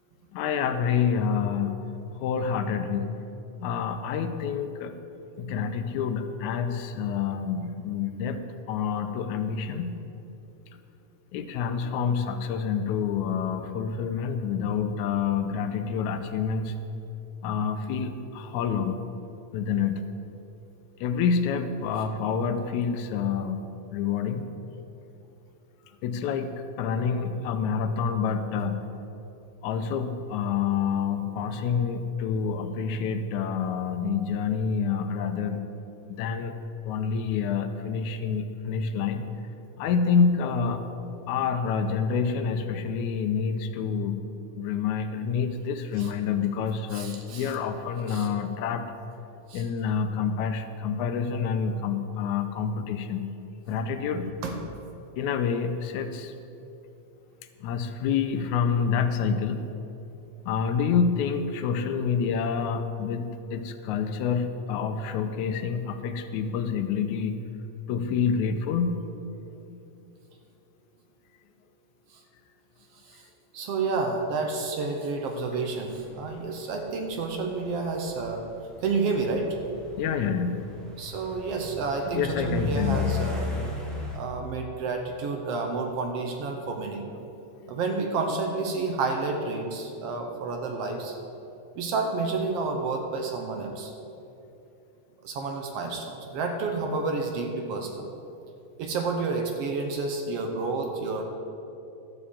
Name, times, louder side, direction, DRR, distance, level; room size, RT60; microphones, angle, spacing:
voice 1, 0.3-1.7 2.2-3.2 3.6-4.9 5.4-8.4 8.7-10.0 11.3-16.7 17.4-19.0 19.5-20.0 21.0-23.6 23.9-24.4 26.0-28.8 29.6-35.6 36.1-36.6 36.8-39.2 39.8-40.8 41.3-44.2 44.6-48.9 49.5-53.2 53.7-54.3 55.2-56.3 57.6-59.6 60.5-67.4 67.9-69.0 80.0-80.6 82.1-83.1 87.6-87.7, left 6 dB, 85° left, 8 dB, 2.1 m, -27 dB
voice 2, 46.9-47.5 48.1-48.3 49.5-49.6 54.2-54.6 72.1-72.2 73.0-73.2 73.5-78.4 78.8-79.6 81.0-83.5 84.1-87.0 87.7-91.2 91.8-93.9 95.2-98.1 98.8-101.2, right 3 dB, 65° right, 3 dB, 1.7 m, -30 dB
sound 1, 75.7-84.2, left 5 dB, ahead, 1.0 m, -36 dB
12.0 x 4.9 x 8.4 m, 2.8 s
omnidirectional pair, 3.3 m